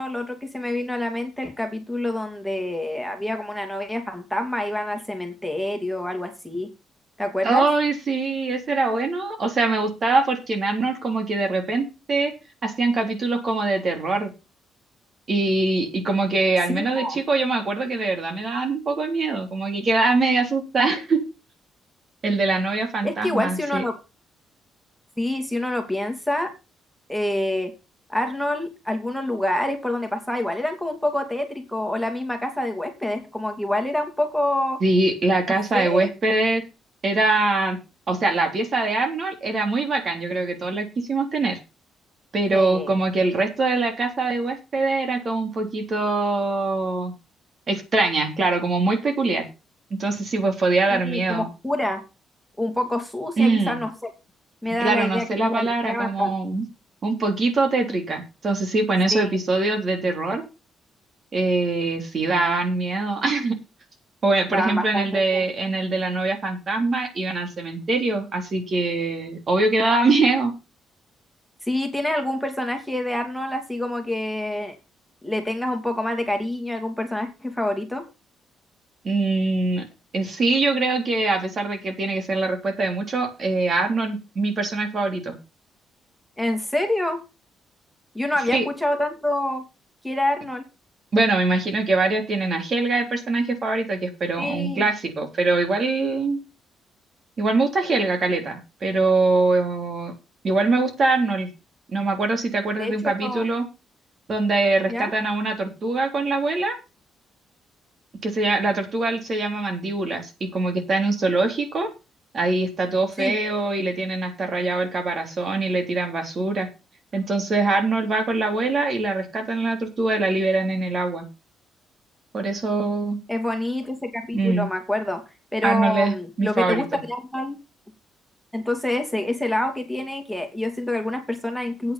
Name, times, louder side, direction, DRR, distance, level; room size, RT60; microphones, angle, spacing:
voice 1, 0.0-6.7 7.2-7.7 16.7-17.2 23.0-23.9 25.2-26.5 27.1-27.7 28.1-34.8 35.7-36.1 42.5-43.0 50.9-52.0 52.6-54.1 54.6-56.3 59.1-59.3 64.5-65.4 71.6-74.7 75.2-78.0 86.4-87.2 88.1-89.7 90.0-90.7 94.4-94.9 102.8-103.4 104.9-105.1 113.2-113.3 123.3-125.2 125.5-127.6 128.5-131.9, left 1 dB, ahead, 4 dB, 2.7 m, -27 dB
voice 2, 7.4-12.3 12.6-14.3 15.3-21.2 22.2-23.9 34.8-36.6 37.0-37.8 38.1-41.6 42.3-47.1 47.7-49.4 49.9-51.5 53.4-53.8 54.8-56.6 57.0-60.4 61.3-63.6 64.2-70.5 79.0-79.8 80.1-85.3 88.5-88.7 91.1-96.4 97.4-100.1 100.4-101.5 101.9-103.6 104.3-106.8 108.2-111.9 112.3-116.7 117.1-121.2 122.3-123.2 124.3-124.7 125.6-126.8, right 3 dB, 45° right, 6 dB, 3.4 m, -23 dB
8.9 x 8.5 x 5.7 m, 0.28 s
cardioid pair, 90°, 0 cm